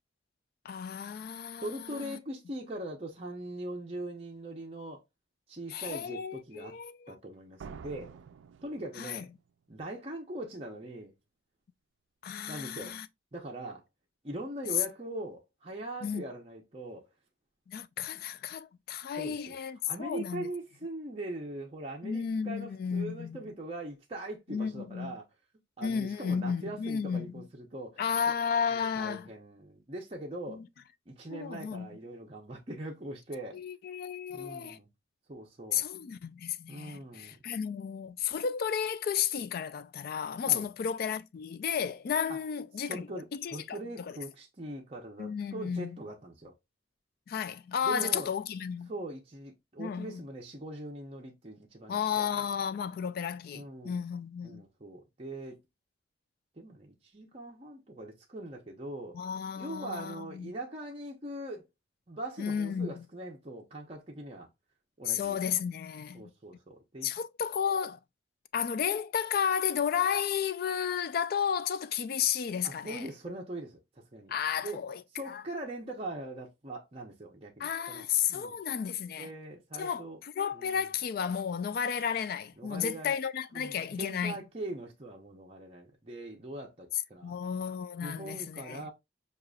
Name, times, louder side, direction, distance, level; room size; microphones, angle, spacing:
voice 1, 0.6-2.2 5.7-7.2 9.0-9.2 12.2-13.1 16.0-16.2 17.7-20.5 22.0-23.4 24.5-25.2 25.8-27.5 28.0-29.3 30.5-30.6 31.3-31.9 33.5-34.8 35.7-43.8 44.1-44.2 45.2-45.9 47.3-48.9 49.8-50.2 51.9-54.6 59.1-60.5 62.4-63.0 65.1-66.2 67.0-68.0 68.5-73.1 74.3-75.0 75.3-75.4 77.6-79.3 79.8-84.4 87.2-88.9, left 7 dB, 50° left, 0.3 m, -33 dB
voice 2, 1.6-5.0 5.5-6.7 7.1-8.2 8.6-9.3 9.7-11.1 12.4-13.0 13.3-13.8 14.2-17.1 19.2-19.6 19.9-25.2 25.8-28.0 28.7-30.6 31.1-33.6 34.3-34.9 35.3-35.8 36.7-37.4 40.5-40.7 42.3-42.4 42.8-46.5 47.8-48.3 48.9-52.5 53.5-54.0 54.4-55.6 56.5-59.2 59.6-61.7 62.1-64.5 65.0-65.4 66.1-67.1 72.6-74.3 74.6-74.8 75.1-78.6 79.2-80.2 80.5-80.8 82.6-83.1 83.5-87.4 88.0-88.9, right 1 dB, 30° right, 0.7 m, -41 dB
sound 1, 7.6-9.4, right 6 dB, 90° right, 0.3 m, -48 dB
6.4 x 2.4 x 2.3 m
head